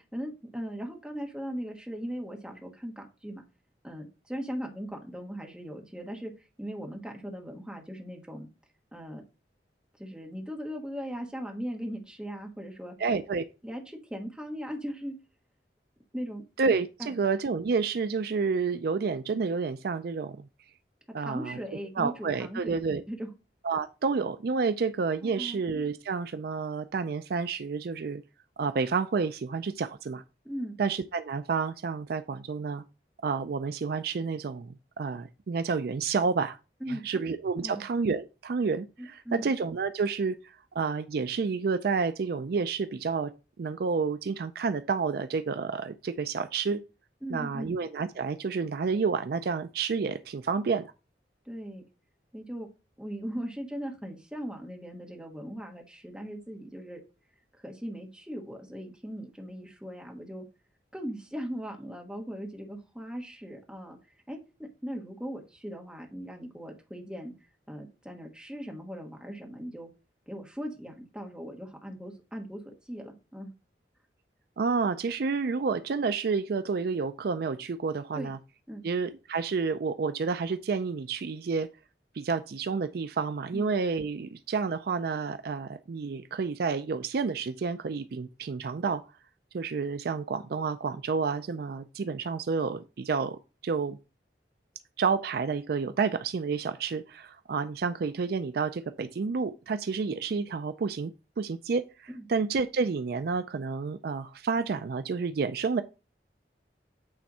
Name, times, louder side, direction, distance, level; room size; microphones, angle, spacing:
voice 1, 0.0-3.4 3.8-6.3 6.6-8.5 8.9-9.2 10.0-12.9 13.6-15.1 16.1-16.4 17.0-17.2 21.2-22.7 23.1-23.3 25.2-25.6 30.4-30.8 36.8-37.0 37.6-37.8 39.0-39.4 47.2-47.7 51.4-51.8 52.3-52.7 53.0-57.0 57.6-60.4 60.9-64.0 64.3-67.3 67.7-69.9 70.3-73.5 78.1-78.3 78.7-78.8 83.5-83.6 102.1-102.2, equal, 5° right, 1.3 m, -39 dB
voice 2, 13.0-13.4 16.6-20.4 21.1-21.6 22.0-23.0 23.6-28.2 28.6-30.2 30.8-32.8 33.2-36.6 36.9-40.3 40.7-43.3 43.6-46.8 47.3-50.9 74.6-78.4 78.8-81.7 82.1-89.0 89.5-94.0 95.0-101.1 101.4-105.8, right 5 dB, 60° right, 0.4 m, -30 dB
8.8 x 3.4 x 4.2 m
head